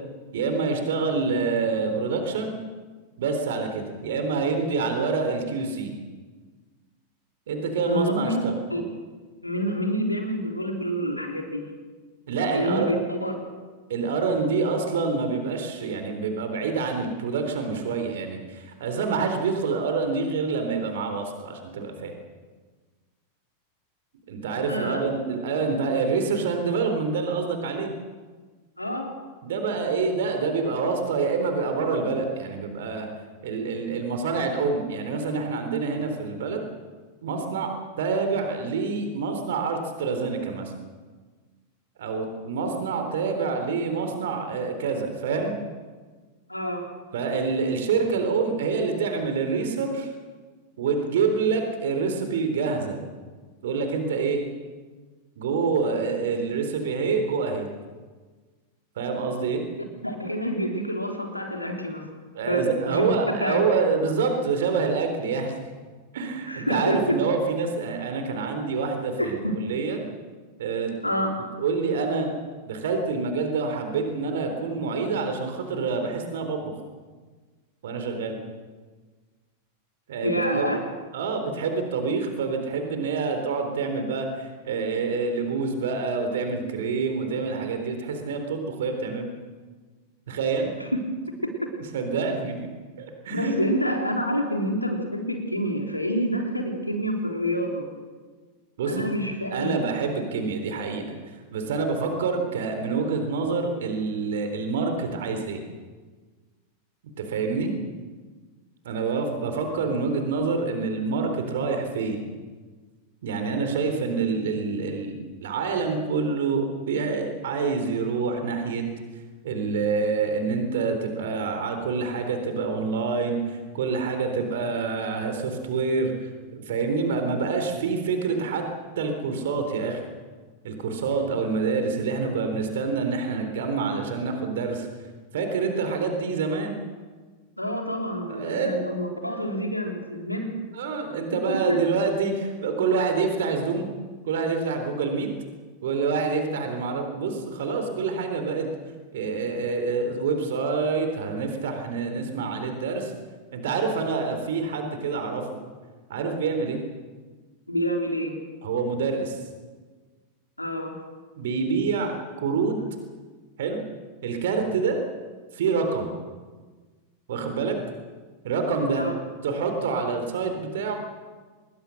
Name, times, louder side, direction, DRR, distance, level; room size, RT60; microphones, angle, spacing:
voice 1, 0.3-2.5 3.2-5.9 7.5-8.5 12.3-12.9 13.9-22.1 24.3-27.9 29.4-33.1 33.4-36.6 37.2-40.7 42.0-45.5 47.1-50.1 50.8-53.0 53.6-54.4 55.4-57.7 59.0-59.6 62.3-65.5 66.1-70.0 70.6-70.9 71.6-72.3 72.7-76.8 77.8-78.4 80.1-80.6 81.1-89.3 90.3-90.7 91.9-92.6 93.0-93.6 98.8-99.1 99.5-105.6 107.2-107.7 108.8-112.2 113.2-118.9 119.4-128.7 129.0-130.0 130.6-134.9 135.3-136.8 138.3-138.7 140.4-140.5 140.7-143.9 144.2-145.3 145.8-148.7 149.1-153.1 153.5-155.5 156.1-156.8 158.6-159.4 161.4-162.8 163.6-163.8 164.2-165.0 165.5-166.1 167.3-167.8 168.4-169.0 169.4-170.9, right 4 dB, 60° right, 6 dB, 3.8 m, -27 dB
voice 2, 7.9-8.4 8.7-8.8 9.4-11.6 12.5-13.4 24.7-25.0 28.8-29.1 46.5-46.9 48.8-48.9 60.0-62.1 62.4-63.1 63.4-63.6 66.5-67.2 69.2-69.5 71.0-71.3 80.2-80.8 90.8-90.9 93.3-97.9 98.9-99.8 137.6-140.5 141.5-141.8 157.7-158.4 160.6-161.0 168.9-169.1, equal, 85° left, 2 dB, 3.7 m, -27 dB
27.0 x 21.0 x 6.5 m, 1.4 s
figure-of-eight pair, 90°, 0 cm